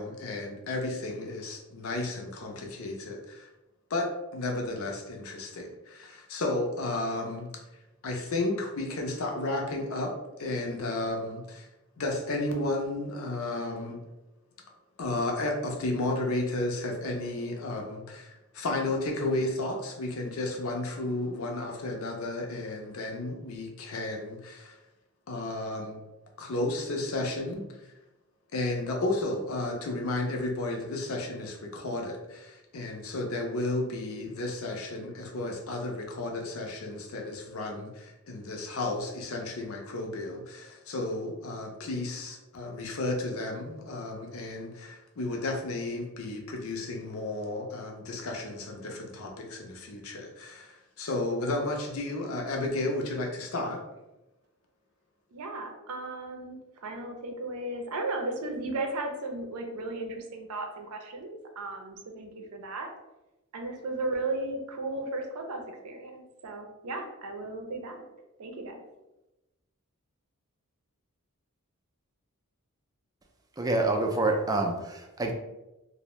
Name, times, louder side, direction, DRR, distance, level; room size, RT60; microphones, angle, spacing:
voice 1, 0.0-3.5 3.9-7.5 8.0-10.1 10.4-11.7 12.0-14.0 15.0-24.8 25.3-26.0 26.4-27.6 28.5-53.8, left 2 dB, 65° left, 1 dB, 0.6 m, -33 dB
voice 2, 55.3-56.6 56.8-62.9 63.5-68.0 68.4-68.8, right 2 dB, 85° right, 3 dB, 0.5 m, -35 dB
voice 3, 73.6-75.3, right 2 dB, 15° right, 2 dB, 0.3 m, -27 dB
2.5 x 2.0 x 3.0 m, 0.99 s
head